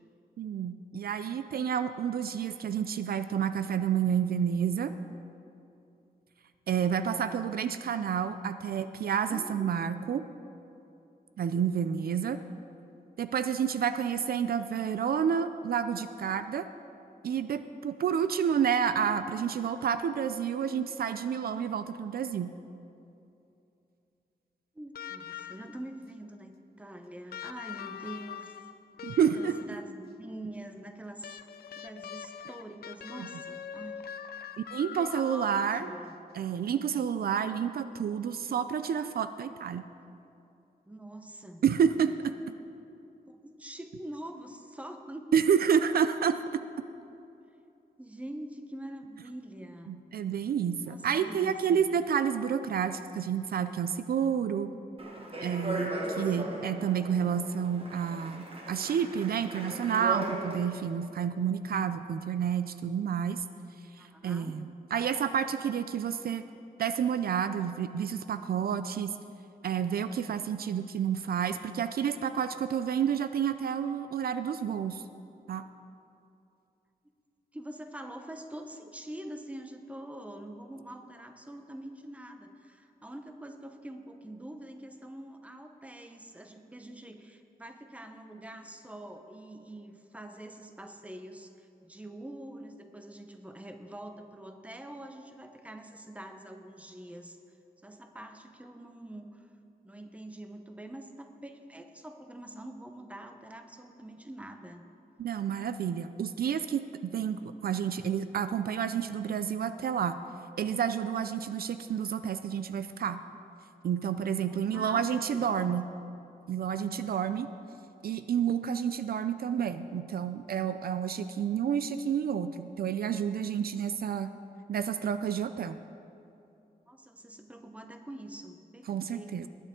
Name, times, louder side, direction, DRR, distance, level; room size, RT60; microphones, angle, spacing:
voice 1, 0.4-4.9 6.7-10.2 11.4-12.4 13.2-16.7 17.2-22.5 29.0-29.5 34.6-35.9 36.3-39.8 41.6-42.4 45.3-46.6 49.9-54.7 55.4-63.4 64.0-66.4 66.8-69.1 69.6-75.0 75.5-75.6 105.2-110.2 110.6-113.2 113.8-115.9 116.5-117.5 118.0-124.3 124.7-125.8 128.9-129.5, right 8 dB, 70° right, 11 dB, 0.4 m, -29 dB
voice 2, 7.2-7.5 9.3-10.2 24.7-28.6 29.4-31.4 31.8-34.0 35.0-36.1 40.9-41.6 43.3-45.6 48.0-49.9 50.8-51.8 56.0-56.7 64.0-64.5 77.5-97.4 97.8-99.5 99.8-104.8 114.5-115.7 126.9-129.5, right 1 dB, 10° right, 5 dB, 0.8 m, -45 dB
sound 1, 24.9-25.9 27.3-29.9 31.2-35.7 37.0-37.1, left 9 dB, 70° left, 0.4 m, -43 dB
Speech, 55.0-60.8, right 1 dB, 35° right, 1.4 m, -38 dB
20.5 x 9.2 x 3.7 m, 2.7 s
wide cardioid pair, 150°, 16 cm